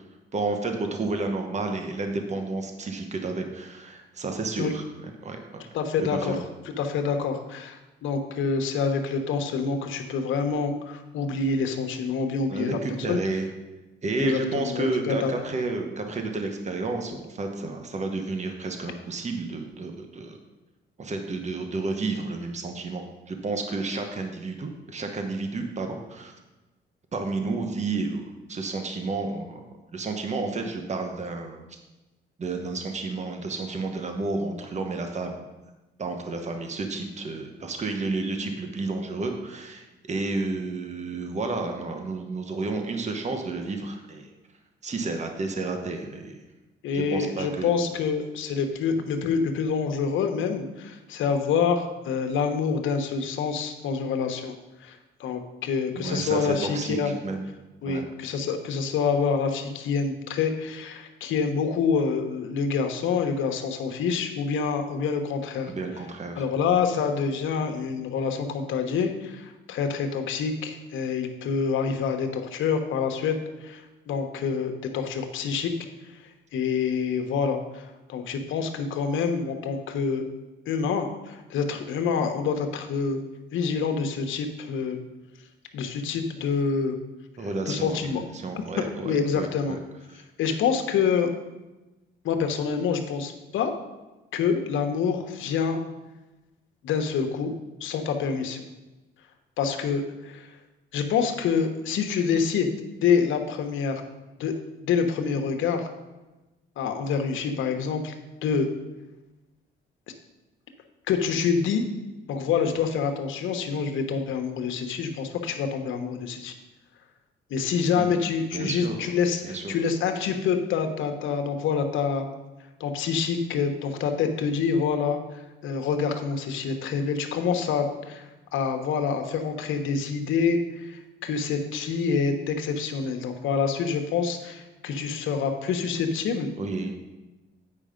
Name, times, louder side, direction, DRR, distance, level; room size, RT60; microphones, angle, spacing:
voice 1, 0.3-5.6 6.0-6.4 12.5-13.5 14.0-20.4 21.0-26.3 27.1-29.6 29.9-31.6 32.4-35.5 36.0-44.3 44.8-46.4 46.9-47.7 55.9-57.5 57.8-58.0 65.7-66.5 87.4-89.8 90.1-90.2 117.9-118.2 118.5-119.1 119.4-119.8 136.6-136.9, right 3 dB, 35° right, 5 dB, 1.2 m, -31 dB
voice 2, 5.7-6.4 6.8-12.8 13.1-13.2 14.2-15.3 46.8-54.6 54.8-57.2 57.8-65.7 66.4-73.4 73.6-75.7 76.5-80.2 80.7-83.2 83.5-85.0 85.7-87.0 87.7-88.2 88.8-89.8 90.4-91.3 92.2-93.7 94.3-95.8 96.8-97.5 97.8-98.6 99.6-100.5 100.9-102.7 103.0-104.0 104.4-104.5 104.8-105.9 106.8-108.1 108.4-108.7 111.1-111.8 112.3-116.5 117.5-122.3 122.8-136.5, left 6 dB, 80° left, 6 dB, 1.0 m, -27 dB
8.7 x 5.1 x 5.1 m, 1.1 s
cardioid pair, 90°, 20 cm